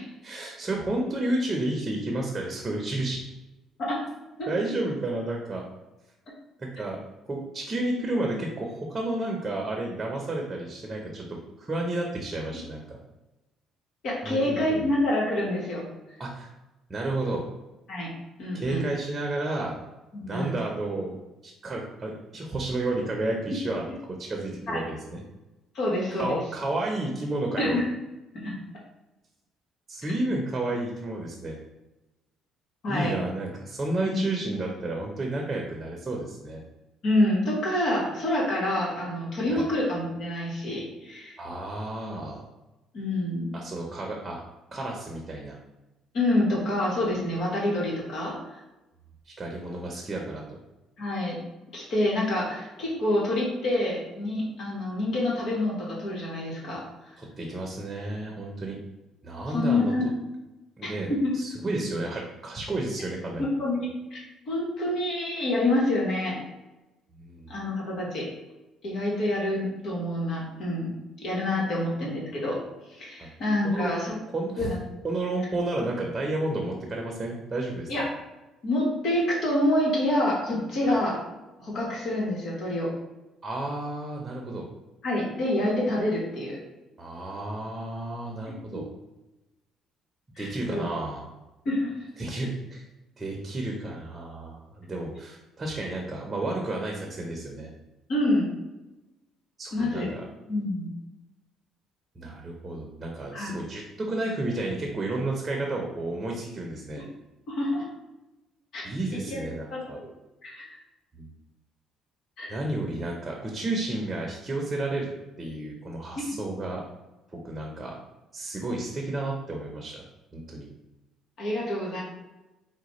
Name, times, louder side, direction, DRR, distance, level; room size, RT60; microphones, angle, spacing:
voice 1, 0.2-3.2 4.5-5.6 6.6-11.2 11.6-13.0 14.2-14.6 16.2-16.5 16.9-17.4 18.5-19.8 20.2-21.2 21.4-25.2 26.1-27.8 29.9-31.6 32.9-36.6 39.5-39.6 41.4-42.4 43.5-44.4 44.7-45.6 49.3-50.6 57.2-58.8 59.2-59.9 60.8-61.1 61.3-63.5 67.2-67.5 73.2-73.3 73.6-73.9 74.3-74.7 75.0-78.1 80.8-81.0 83.4-84.7 87.0-88.9 90.4-91.3 92.2-92.8 93.2-97.7 99.6-100.2 102.2-107.0 108.8-110.0 111.1-111.3 112.5-115.1 115.4-116.8 117.4-117.9 118.3-120.0 120.3-120.7, right 2 dB, 30° right, 0 dB, 0.7 m, -31 dB
voice 2, 14.0-15.9 17.9-18.1 18.4-18.9 20.1-20.5 24.7-24.8 25.7-26.4 27.6-27.8 28.3-28.5 32.8-33.2 34.0-34.2 37.0-41.4 42.9-43.5 46.1-48.4 51.0-51.4 51.7-56.8 59.5-60.1 60.8-61.3 63.4-66.4 67.5-68.3 68.8-70.9 71.2-72.6 72.9-74.1 74.6-74.8 77.9-78.1 78.6-81.2 81.6-82.9 85.0-86.6 90.3-90.8 91.6-92.1 95.8-95.9 98.1-98.5 99.7-100.1 100.5-100.9 103.3-103.5 107.5-107.9 108.7-108.8 109.1-109.4 109.7-110.1 110.4-110.7 112.4-112.6 116.3-116.4 121.4-122.0, left 1 dB, 60° left, -3 dB, 1.3 m, -27 dB
4.8 x 2.2 x 3.0 m, 1.0 s
cardioid pair, 85°, 0 cm